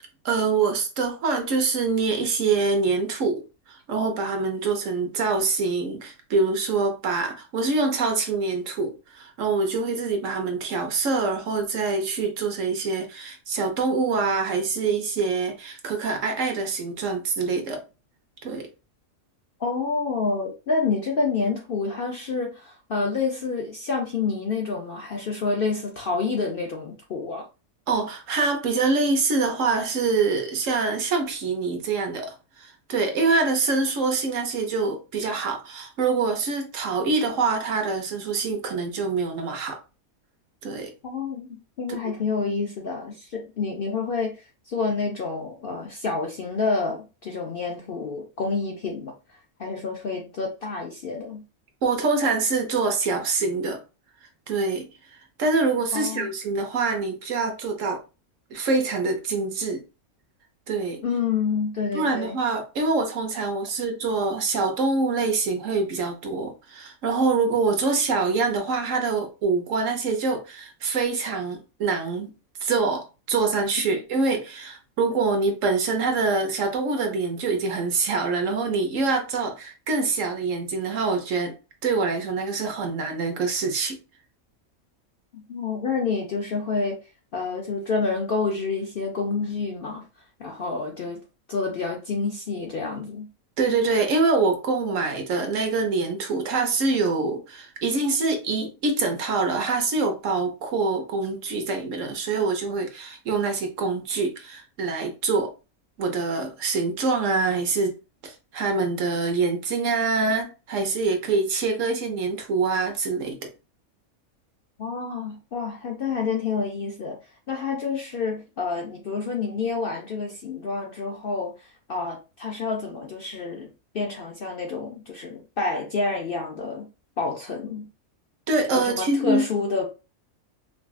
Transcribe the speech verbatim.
呃，我是的话就是捏一些粘土，然后把它们做成造型，比如说把，我是用超轻粘土，然后我就会自己把它们调色，然后再去做成一些小动物啊，还是一些可可爱爱的形状之类的。对。哦，那你这个粘土它是呃类似橡皮泥那种吗？还是说类似陶艺的那种土啊？哦，它比较类似的话是像橡皮泥这样的，对，因为它的伸缩性那些就比较好。如果是陶艺的话，它的伸缩性可能就没有那么好。对。哦，应该还挺有意思的。是你你会不会做那种呃小型的这种粘土工艺品吗？还是说会做大一些的？我通常是做小型的，对，但是如果是小哦，型的话，你就要做到非常的精致，对。嗯，对不然的对对。话，因为我通常我是做小动物类型会比较多，然后如果我做小样的话，它的五官那些就非常难做做上去，因为如果你本身它的小动物的脸就已经很小了，然后你又要做更小的眼睛的话，我觉得对我来说那个是很难的一个事情。哦，那你就是会呃，就专门购置一些工具嘛，然后就做的比较精细这样子。对对对，因为我购买的那个粘土，它是有已经是一一整套了，它是有包括工具在里面的，所以我就会用那些工具来做我的形状啊，还是他们的眼睛啊，还是也可以切割一些粘土啊之类的。哇哇，还那还真挺有意思的。那它就是呃，你比如说你捏完这个形状之后，啊、它是要怎么就是变成像那种就是摆件儿一样的保存？对，呃，有什么特其实殊的？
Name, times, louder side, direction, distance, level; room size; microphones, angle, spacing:
voice 1, 0.2-17.8 18.4-18.7 27.9-39.8 40.6-40.9 51.8-53.8 54.5-54.9 55.4-58.0 58.5-59.8 60.7-61.0 61.9-72.3 72.6-81.5 81.8-84.0 93.6-105.5 106.0-107.9 108.2-113.4 128.5-129.4, right 4 dB, 65° right, 1.1 m, -25 dB
voice 2, 19.6-27.5 41.0-51.4 55.9-56.3 61.0-62.4 85.5-87.0 87.3-90.0 90.4-91.2 91.5-93.3 114.8-117.2 117.5-126.9 127.2-127.9 128.7-129.9, left 4 dB, 55° left, 0.6 m, -28 dB
4.8 x 2.4 x 2.3 m
omnidirectional pair, 1.5 m